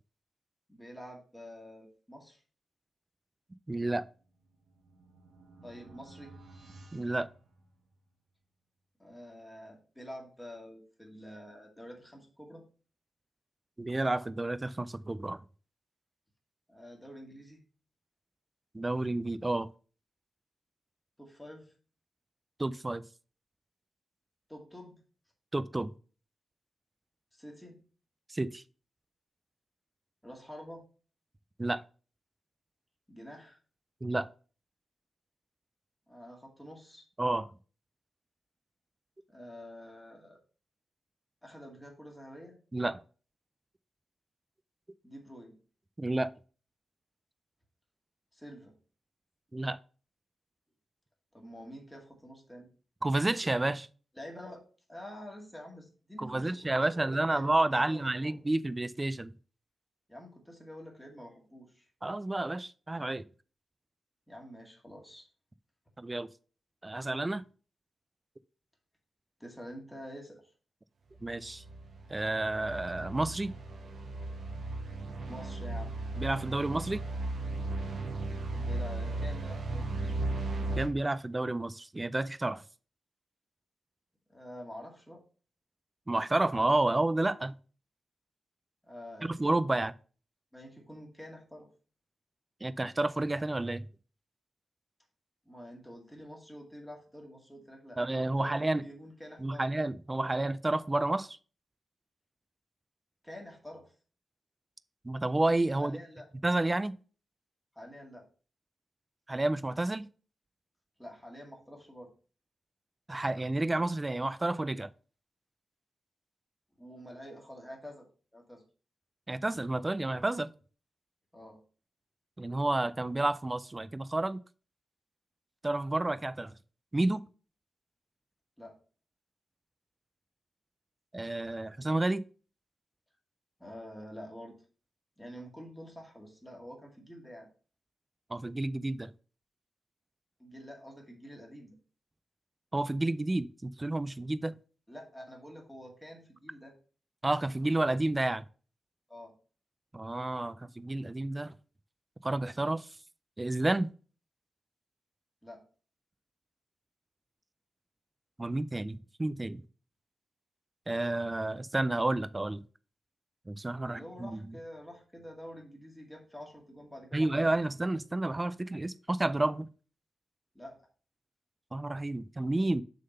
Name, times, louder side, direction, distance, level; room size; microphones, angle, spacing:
voice 1, 0.7-2.4 5.6-6.4 9.0-12.6 16.7-17.6 21.2-21.7 24.5-25.0 27.3-27.8 30.2-30.8 33.1-33.6 36.1-37.0 39.3-40.4 41.4-42.6 45.0-45.6 48.3-48.7 51.3-52.7 54.2-56.6 56.9-58.4 60.1-61.9 64.3-65.3 69.4-70.5 75.3-75.9 78.5-80.2 84.3-85.2 88.8-89.3 90.5-91.7 95.5-99.7 103.2-103.9 105.8-106.3 107.8-108.3 111.0-112.1 116.8-118.1 118.3-118.6 121.3-121.6 128.6-128.8 133.6-134.5 135.2-137.5 140.4-141.8 144.9-146.7 149.1-149.3 155.4-155.7 163.9-167.5 170.5-170.9, equal, 5° left, 2.0 m, -47 dB
voice 2, 3.7-4.0 6.9-7.3 13.8-15.4 18.7-19.7 22.6-23.0 25.5-25.9 28.3-28.6 31.6-31.8 34.0-34.3 37.2-37.5 42.7-43.0 46.0-46.3 49.5-49.8 53.0-53.9 56.2-59.3 62.0-63.2 66.0-66.3 66.8-67.4 71.2-71.6 72.1-73.5 76.2-77.0 80.8-82.6 86.1-87.5 89.2-89.9 92.6-93.9 98.0-98.8 99.4-101.4 105.0-106.0 106.4-106.9 109.3-110.1 113.1-114.9 119.3-120.5 122.4-124.4 125.6-126.6 126.9-127.2 131.1-132.2 138.3-139.1 142.7-144.5 147.2-148.4 149.9-151.5 152.2-152.9 153.4-153.9 158.4-159.6 160.9-162.6 163.5-164.5 167.1-169.7 171.7-172.8, right 2 dB, 20° right, 0.4 m, -30 dB
sound 1, 4.1-8.1, right 2 dB, 85° right, 1.5 m, -55 dB
sound 2, 71.2-80.9, right 2 dB, 70° right, 1.1 m, -36 dB
6.5 x 3.8 x 5.4 m
wide cardioid pair, 105°, 0 cm